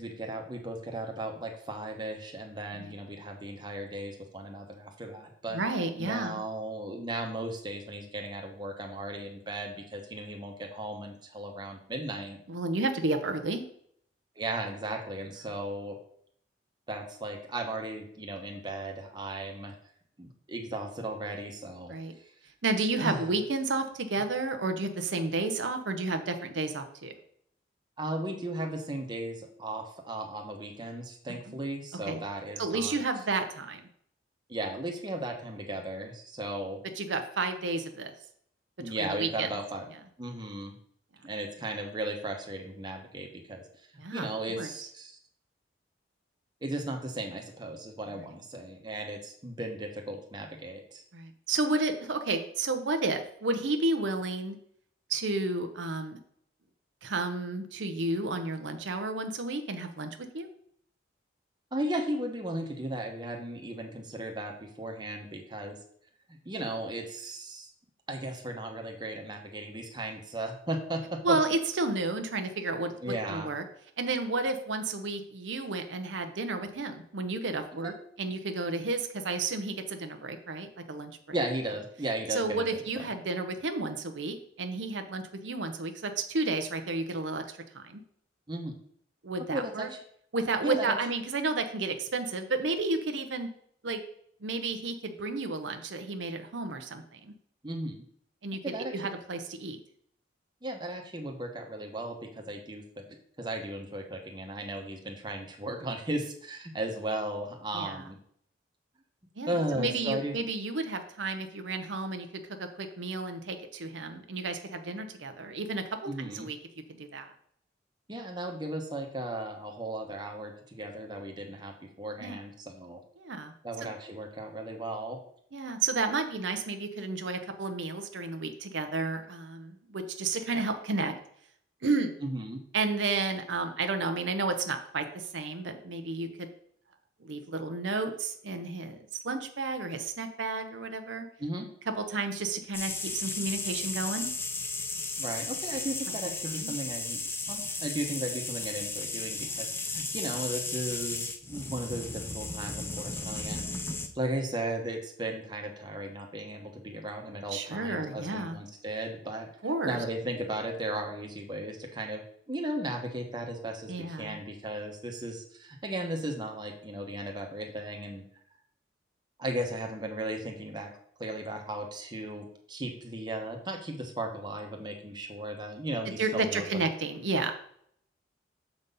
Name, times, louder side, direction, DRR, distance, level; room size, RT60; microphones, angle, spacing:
voice 1, 0.0-5.6 6.0-12.4 14.4-16.0 16.9-19.7 20.2-21.9 23.0-23.3 28.0-33.0 34.5-36.8 38.8-39.8 40.2-40.7 41.2-43.6 44.1-45.2 46.6-51.0 61.7-65.8 66.3-67.7 68.1-71.4 73.0-73.5 77.8-77.9 81.3-82.7 83.0-83.1 88.5-88.7 89.5-90.0 90.6-91.0 97.6-98.0 98.6-98.9 100.6-103.0 103.4-108.2 109.5-110.3 116.1-116.5 118.1-123.0 123.6-125.2 132.2-132.6 141.4-141.7 145.2-147.2 147.5-153.9 154.1-159.5 159.8-168.2 169.4-170.9 171.2-176.7, right 1 dB, 25° right, 3 dB, 1.0 m, -36 dB
voice 2, 5.5-6.4 12.5-13.6 21.9-22.1 22.6-27.1 32.1-32.2 32.6-33.8 37.0-38.1 38.8-39.5 44.0-44.7 48.1-48.3 51.1-54.6 55.1-56.2 57.0-60.5 71.2-73.6 74.0-81.4 82.3-88.0 89.2-89.9 90.3-93.5 93.8-94.0 94.4-97.3 98.4-99.8 107.7-108.1 109.4-112.3 112.6-115.8 116.2-116.6 116.9-117.3 122.2-122.4 123.2-123.5 125.5-131.1 131.8-132.2 132.7-136.5 137.2-141.3 142.0-144.3 146.4-146.7 149.4-149.6 157.5-158.6 159.6-160.0 163.9-164.4 176.2-177.5, right 3 dB, 85° right, 7 dB, 0.8 m, -32 dB
sound 1, 142.7-154.1, left 3 dB, 15° left, 0.5 m, -35 dB
6.9 x 4.0 x 5.3 m, 0.65 s
head